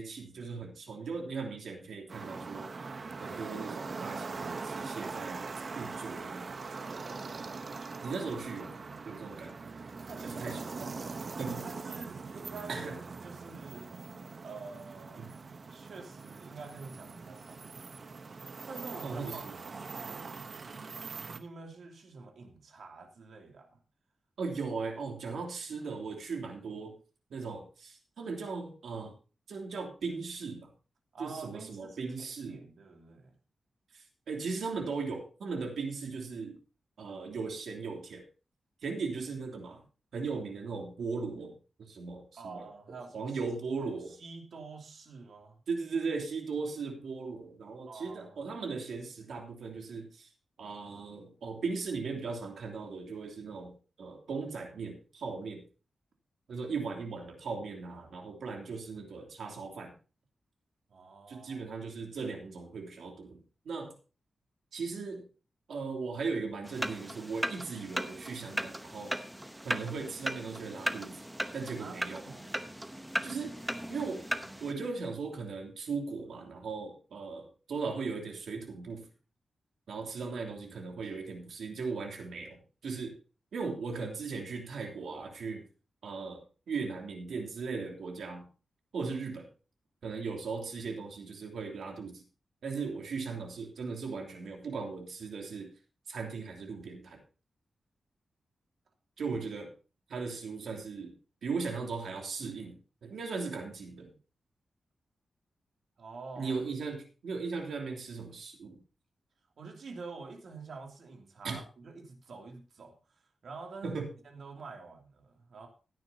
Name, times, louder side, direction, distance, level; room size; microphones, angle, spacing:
voice 1, 0.0-2.8 3.2-5.4 5.7-6.6 8.0-8.7 9.0-9.6 10.2-10.9 11.4-11.7 12.7-13.0 15.2-15.3 19.0-19.5 24.4-26.9 27.3-29.1 29.5-30.7 31.2-32.6 33.9-36.6 37.0-38.2 38.8-39.8 40.1-42.6 43.1-44.1 45.7-50.3 50.6-53.7 54.0-55.6 56.5-59.9 61.3-63.9 64.7-65.2 65.7-69.1 69.6-71.2 71.5-72.2 73.2-74.2 74.6-79.1 79.9-83.1 83.5-85.7 86.0-88.4 88.9-89.5 90.0-92.2 92.6-95.7 96.1-97.2 99.2-99.7 100.1-101.1 101.4-102.8 103.0-104.1 106.4-108.8 111.4-111.6 113.8-114.1, right 4 dB, 85° right, 3.0 m, -38 dB
sound 1, 2.1-21.4, right 4 dB, 45° right, 0.9 m, -42 dB
voice 2, 6.9-7.6 10.0-11.4 11.6-12.8 13.2-13.9 14.4-15.3 15.7-17.9 18.7-20.4 21.3-23.8 31.1-33.4 42.4-43.4 44.2-45.6 47.9-48.4 60.9-61.6 71.8-72.5 106.0-106.6 109.6-112.9 113.4-115.7, right 4 dB, 70° right, 2.8 m, -47 dB
sound 2, 66.7-74.7, right 1 dB, 5° right, 0.9 m, -37 dB
16.5 x 9.6 x 2.8 m
wide cardioid pair, 130°, 0 cm